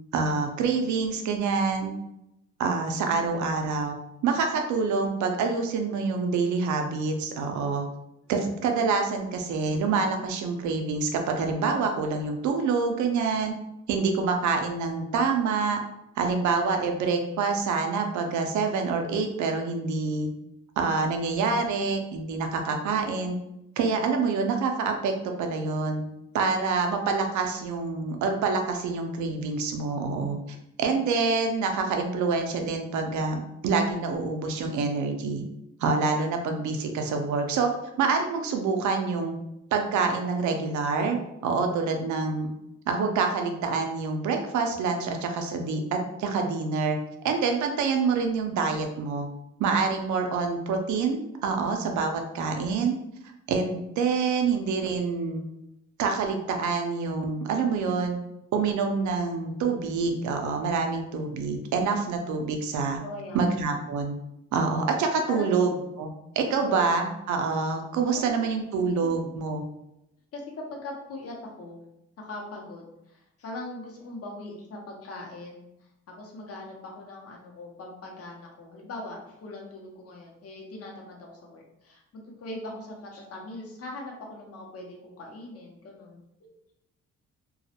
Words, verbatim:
ah, cravings ganyan, ah, sa araw-araw. Makakatulong 'pag ayusin mo yung daily habits, oo. Kas kadalasan kasi lumalakas yung cravings kapag halimbawa kulang yung tulog ganyan, hindi kumakain ng tama. Halimbawa, eh, breakfast sana 'pag, ah, seven or eight pero hindi, ah, nangyayari, hindi nakakakain. Kaya alam mo yun, nakakaapekto pala yun para mapalakas yung or palakasin yung cravings mo, oo. And then nakakaimpluwensiya din 'pag, ah, laging nauubos yung energy, ah, lalo na 'pag busy ka sa work. So, maaari mong subukan yung pagkain ng regular, oo, tulad ng, ah, huwag kakaligtaan yung breakfast, lunch at tsaka sa di at tsaka dinner. And then bantayan mo rin yung diet mo. Maaaring more on protein, oo, sa bawat kain. And then hindi rin kakaligtaan yung alam mo yun, uminom ng tubig, oo, maraming tubig, enough na tubig sa Oo, yun. maghapon, oo, at saka tulog. Oh, ikaw ba, oo, kumusta naman yung tulog mo? Kasi kapagka puyat ako, nakapagod, parang gusto kong bawiin sa pagkain, tapos maghahanap ako ng ano ko, pampagana ko. Halimbawa, kulang tulog ko ngayon, eh, tinatamad ako sa work, magke-crave ako sa matatamis, hahanap ako ng mga puwede kong kainin, gano'n.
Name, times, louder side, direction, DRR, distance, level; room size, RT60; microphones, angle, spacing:
voice 1, 0.1-1.9 2.6-4.0 4.2-7.9 8.3-13.5 13.9-15.8 16.2-20.3 20.8-23.4 23.8-26.0 26.3-30.4 30.8-35.4 35.8-37.7 38.0-39.3 39.7-42.5 42.9-47.0 47.2-49.3 49.6-53.0 53.5-55.4 56.0-58.2 58.5-63.0 63.3-64.1 64.5-65.7 66.0-66.1 66.4-69.6, right 4 dB, 70° right, 4 dB, 0.5 m, -26 dB
voice 2, 63.0-63.5 65.3-65.7 66.5-66.8 68.4-68.5 68.7-69.2 70.3-71.8 72.2-86.2, left 2 dB, 50° left, -1 dB, 0.8 m, -41 dB
2.3 x 2.0 x 2.7 m, 0.85 s
cardioid pair, 90°, 30 cm